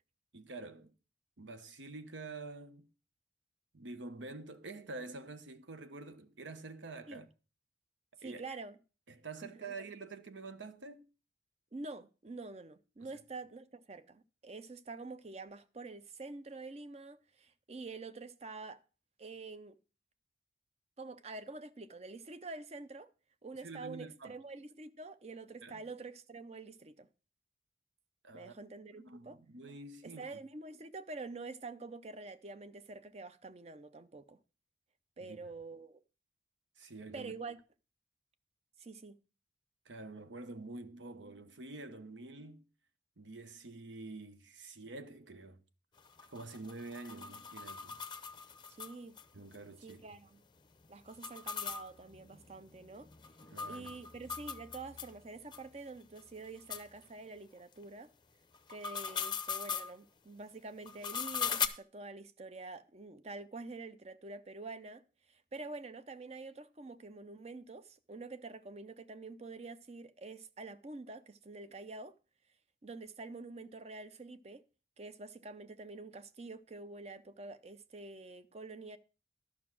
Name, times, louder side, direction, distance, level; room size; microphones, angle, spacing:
voice 1, 0.3-0.9 1.4-2.9 3.7-7.3 8.2-8.4 9.1-11.1 13.0-13.1 23.6-24.4 25.6-25.9 28.2-28.5 28.9-30.3 35.2-35.4 36.8-37.3 39.8-42.6 43.2-45.6 46.3-48.0 49.3-50.0 53.4-53.9, right 3 dB, 75° right, 1.0 m, -47 dB
voice 2, 8.2-8.8 9.4-9.7 11.7-18.8 19.2-19.8 21.0-23.1 23.4-27.1 28.3-29.4 30.0-34.4 35.2-36.0 37.1-37.6 38.8-39.2 48.8-49.2 49.8-50.4 50.9-53.1 53.7-58.1 58.7-65.0 65.3-72.1 72.8-74.6 75.0-79.0, right 3 dB, 35° right, 0.6 m, -47 dB
sound 1, 46.0-49.2 49.5-49.6 49.9-50.0 51.1-55.1 55.5-55.6 56.2-56.3 56.7-56.8 58.5-59.9 60.9-61.7, left 7 dB, 25° left, 0.6 m, -39 dB
11.5 x 6.0 x 6.1 m
head